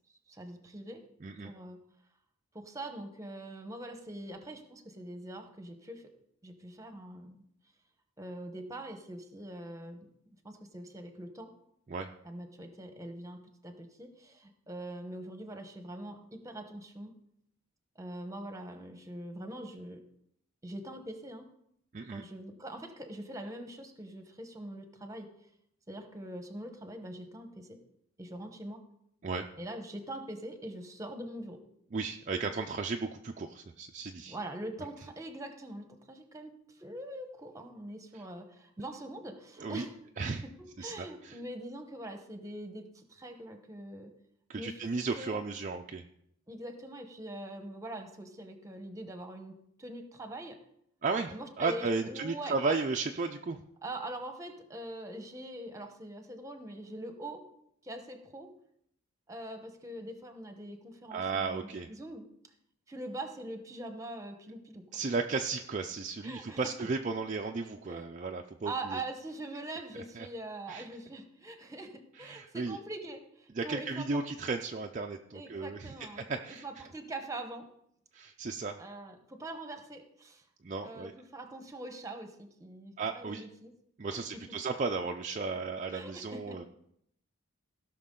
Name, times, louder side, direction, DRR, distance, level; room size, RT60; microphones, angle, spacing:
voice 1, 0.3-1.1 1.4-1.8 2.5-6.1 6.4-7.4 8.2-10.0 10.4-11.5 12.2-17.2 18.0-20.0 20.6-21.5 22.1-25.3 25.9-27.8 28.2-28.8 29.6-31.6 34.3-39.9 40.4-44.1 44.5-44.9 45.2-45.4 46.5-50.6 51.3-52.8 53.8-57.5 57.8-58.5 59.3-62.3 62.9-64.9 66.2-66.9 67.9-68.1 68.6-74.2 75.3-77.7 78.8-80.5 80.8-83.7 84.1-84.4 85.9-86.6, right 1 dB, 15° right, 6 dB, 1.0 m, -43 dB
voice 2, 21.9-22.2 29.2-29.5 31.9-34.4 39.6-39.8 40.2-40.4 40.8-41.4 44.5-46.0 51.0-53.6 61.1-61.9 64.9-69.0 69.9-70.3 70.7-70.8 72.2-72.8 73.6-76.8 78.1-78.8 80.6-81.1 83.0-83.4 84.0-86.6, right 4 dB, 35° right, 3 dB, 0.4 m, -34 dB
16.5 x 5.9 x 3.8 m, 0.74 s
head